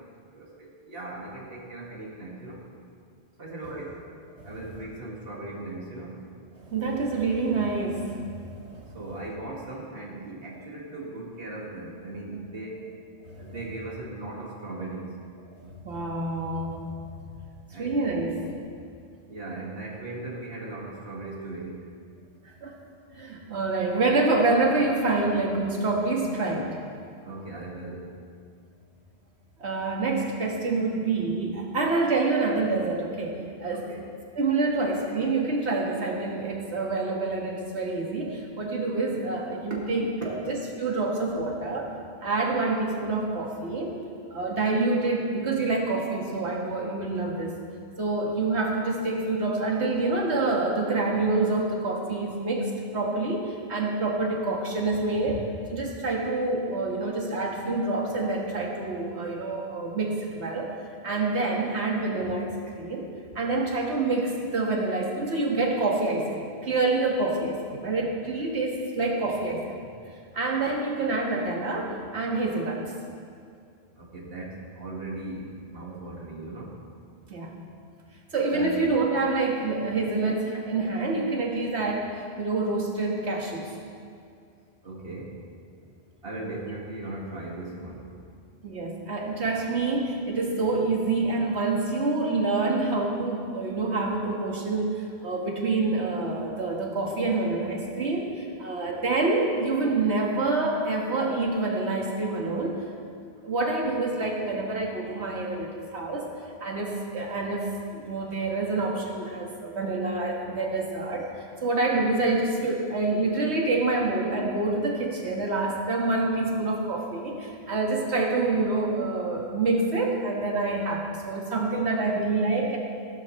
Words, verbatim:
He was like, yeah, I can take care of any plant, you know. So I said, okay, I will bring some strawberry plants, you know. That is really nice. So I bought some and he actually took good care of them. I mean, they they gave us a lot of strawberries. Wow. It's really And nice. yeah, and that winter we had a lot of strawberries to eat. All right. Whenever, whenever you find like good strawberries, try it. Okay, I will. Uh, next question will be, and I'll tell you another dessert. Okay, as Okay. similar to ice cream, you can try this. I mean, it's available and it's very easy. What you do is, uh, you take uh, just few drops of water, add one teaspoon of coffee, uh, dilute it because you like coffee. So I know you will love this. So you have to just take few drops until you know the the granules of the coffee is mixed properly and proper decoction is made. So just try to uh, you know just add few drops and then try to uh, you know uh, mix it well, and then add vanilla ice cream and then try to mix the vanilla ice cream so you get coffee ice cream, clearly the coffee ice cream, and it really tastes like coffee ice cream. And then you can add Nutella and hazelnuts. Okay, that's already mouth-watering, you know. Yeah. So even if you don't have like hazelnuts in hand, you can at least add you know roasted cashews. Okay, I will definitely not try this one. Yes, and trust me, it is so easy. And once you learn how to, uh, you know, have a proportion uh, between uh, the the coffee and vanilla ice cream, uh, then you will never ever eat vanilla ice cream alone. What I do is like whenever I go to my relative's house, and if and if you know there is an option as vanilla and their dessert, so what I do is I just I literally take my bowl and go to the kitchen and ask them one teaspoon of coffee, and I just try to you know uh, mix it and then I have it. So it's something that I really like.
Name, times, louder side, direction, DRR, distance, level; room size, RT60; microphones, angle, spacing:
voice 1, 0.8-2.6 3.4-4.0 4.4-6.2 8.9-12.8 13.4-15.1 17.7-17.9 19.3-21.8 27.2-28.1 33.7-34.0 39.7-39.8 41.7-41.8 70.3-70.7 74.0-76.7 78.5-78.7 80.1-80.3 84.8-85.4 86.2-88.1, right 2 dB, 60° right, -4 dB, 2.3 m, -38 dB
voice 2, 6.6-9.0 13.2-13.5 15.8-16.9 17.8-18.4 22.5-22.7 23.1-26.7 29.6-33.9 34.3-41.9 42.2-44.0 44.3-47.5 48.0-60.7 61.0-63.1 63.4-69.9 70.3-72.8 77.3-77.5 78.3-83.7 88.6-102.8 103.4-106.3 106.6-122.8, right 3 dB, 80° right, -1 dB, 1.9 m, -27 dB
16.5 x 11.5 x 3.2 m, 2.3 s
omnidirectional pair, 1.1 m